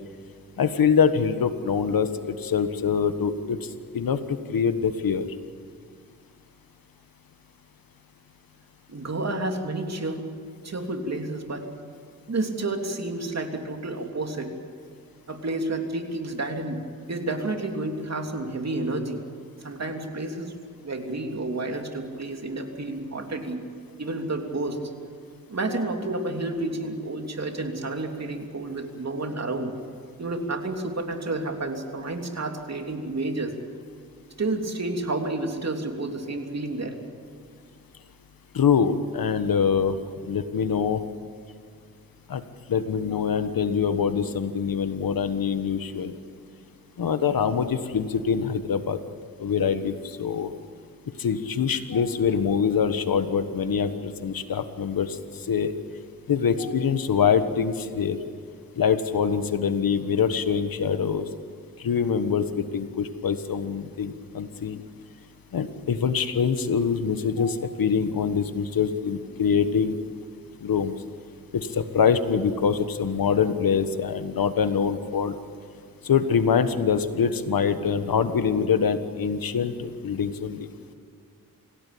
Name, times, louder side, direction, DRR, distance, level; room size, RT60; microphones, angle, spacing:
voice 1, 0.6-3.6 3.9-5.3 25.7-25.8 38.5-40.0 40.2-41.0 42.3-42.4 42.7-46.1 47.0-49.0 49.4-50.5 51.2-55.2 55.5-55.7 56.3-58.2 58.7-61.2 61.8-64.8 65.5-70.0 70.6-70.9 71.5-75.4 76.0-80.7, left 6 dB, 90° left, 10 dB, 1.4 m, -24 dB
voice 2, 8.9-10.2 10.6-11.6 12.3-14.6 15.3-16.8 17.1-19.2 19.6-20.5 20.8-23.7 24.0-24.8 25.5-29.7 30.2-33.5 34.4-36.9, right 2 dB, 50° right, 3 dB, 3.2 m, -30 dB
27.5 x 17.0 x 8.5 m, 2.2 s
cardioid pair, 75°, 34 cm